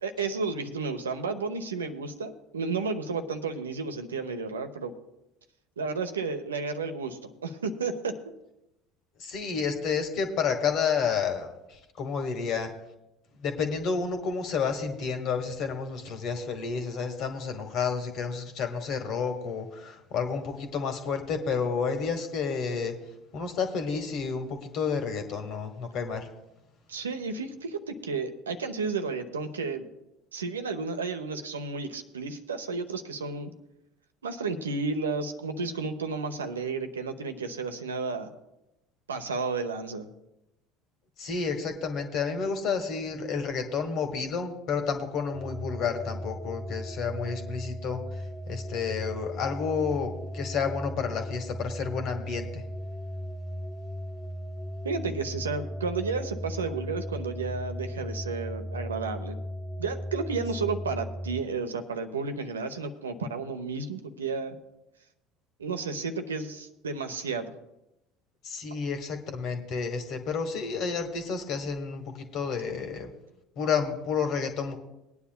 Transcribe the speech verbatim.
E- Esos los viejitos me gustan. Bad Bunny sí me gusta. Me- No me gustaba tanto al inicio, lo sentía medio raro, pero la verdad es que le agarré el gusto. Sí, este es que para cada, ¿cómo diría? Dependiendo uno cómo se va sintiendo, a veces tenemos nuestros días felices, a veces estamos enojados y queremos escuchar, no sé, rock o, o algo un poquito más fuerte, pero hay días que uno está feliz y un poquito de reggaetón no, no cae mal. Sí, y fí- fíjate que hay canciones de reggaetón que, si bien algunas, hay algunas que son muy explícitas, hay otras que son más tranquilas, como tú dices, con un tono más alegre, que no tiene que ser así nada pasado de lanza. Sí, exactamente. A mí me gusta decir el reggaetón movido, pero tampoco no muy vulgar tampoco, que sea muy explícito, este, algo que sea bueno para la fiesta, para hacer buen ambiente. Fíjate que sí, o sea, cuando ya se pasa de vulgar es cuando ya deja de ser agradable. Ya creo que ya no solo para ti, eh, o sea, para el público en general, sino como para uno mismo, porque ya, no sé, siento que es demasiado. Sí, exactamente. Este, pero sí hay artistas que hacen un poquito de pura, puro reggaetón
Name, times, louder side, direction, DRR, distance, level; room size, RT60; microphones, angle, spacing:
voice 1, 0.0-4.9 5.8-8.2 26.9-29.8 30.3-33.5 34.2-38.3 39.1-40.1 54.8-59.4 59.8-64.5 65.6-67.5, right 4 dB, 80° right, 8 dB, 0.8 m, -32 dB
voice 2, 9.2-12.7 13.4-22.9 23.3-26.3 41.2-48.0 48.5-52.6 68.4-73.1 73.5-74.8, left 5 dB, 50° left, 6 dB, 1.7 m, -30 dB
sound 1, 45.3-61.4, equal, 5° right, 0.9 m, -37 dB
21.5 x 9.5 x 2.2 m, 0.90 s
figure-of-eight pair, 65°, 0 cm